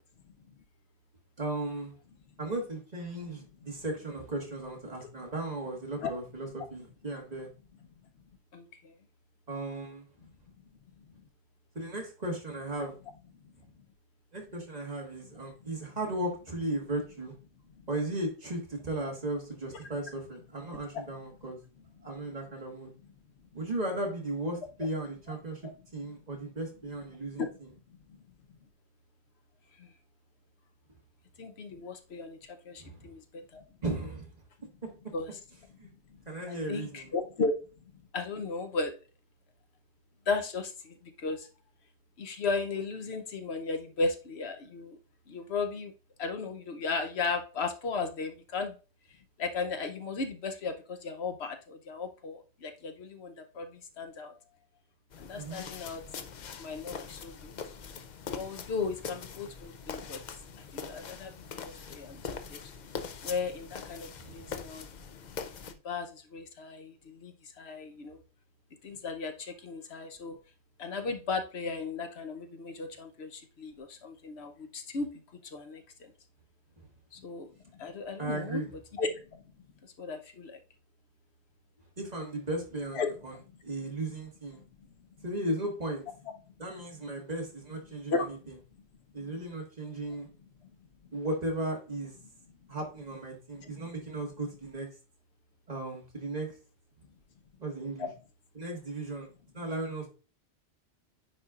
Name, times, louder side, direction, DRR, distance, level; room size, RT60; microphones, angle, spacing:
voice 1, 1.4-1.9 2.4-7.5 9.5-10.1 11.7-13.0 14.3-17.3 17.9-21.6 22.0-22.9 23.5-25.6 25.9-27.5 32.8-33.1 33.8-34.3 34.8-34.9 35.8-35.9 36.3-37.1 55.3-55.6 64.2-64.6 76.8-76.9 78.2-78.7 82.0-83.3 83.6-84.6 85.2-86.0 86.6-88.2 89.1-90.3 91.1-92.2 92.7-94.9 95.7-96.5 97.6-98.1 98.5-99.3 99.5-100.1, right 2 dB, 35° right, 0 dB, 1.7 m, -36 dB
voice 2, 8.5-8.9 10.2-10.3 13.4-13.5 27.4-27.5 29.8-29.9 31.4-32.4 32.6-33.6 35.1-35.3 36.1-37.5 38.1-38.9 40.3-41.5 42.2-45.0 45.3-45.9 46.2-48.8 49.4-54.3 55.2-56.0 56.6-57.6 58.3-60.2 60.7-62.6 63.2-64.9 65.8-68.2 68.8-70.4 70.8-75.1 75.3-76.1 77.1-78.7 78.9-79.2 79.8-80.6 82.9-83.1 84.8-84.9 88.1-88.3 89.2-89.3 90.6-90.7 93.6-93.8 98.0-98.1, left 4 dB, 70° left, 7 dB, 1.0 m, -35 dB
sound 1, 55.1-65.7, left 6 dB, 50° left, 0.6 m, -42 dB
9.6 x 4.2 x 2.4 m, 0.35 s
omnidirectional pair, 1.2 m